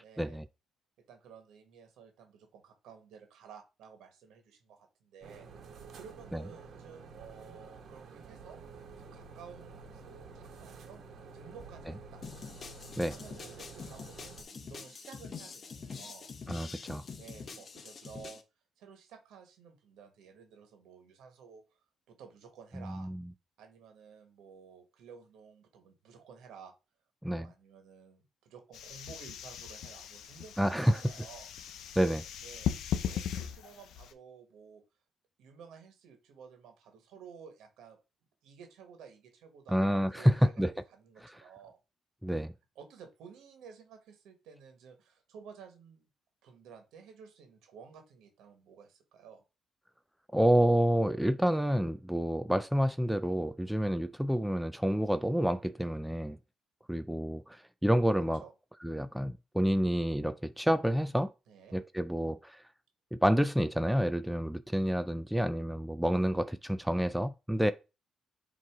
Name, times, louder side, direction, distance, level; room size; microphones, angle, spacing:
voice 1, 0.0-0.4 1.0-5.5 6.0-8.6 9.0-11.0 11.3-12.2 13.1-16.3 17.2-18.4 18.8-21.6 22.1-23.1 23.6-26.7 27.3-31.5 32.4-32.7 33.0-34.8 35.4-38.0 38.4-41.8 42.7-46.1 46.4-49.4 58.4-58.5 61.5-61.8, right 6 dB, 85° right, 1.5 m, -53 dB
sound 1, 5.2-14.4, right 4 dB, 65° right, 1.2 m, -50 dB
sound 2, 12.2-18.4, left 5 dB, 45° left, 1.0 m, -45 dB
voice 2, 16.5-17.0 22.8-23.2 27.2-27.5 30.6-31.0 32.0-32.2 39.7-40.7 42.2-42.5 50.3-56.4 56.9-58.4 58.8-61.3 61.7-62.6 63.1-67.7, equal, 5° right, 0.4 m, -28 dB
sound 3, 28.7-34.1, left 9 dB, 80° left, 0.7 m, -38 dB
7.4 x 3.0 x 4.7 m
cardioid pair, 90°, 0 cm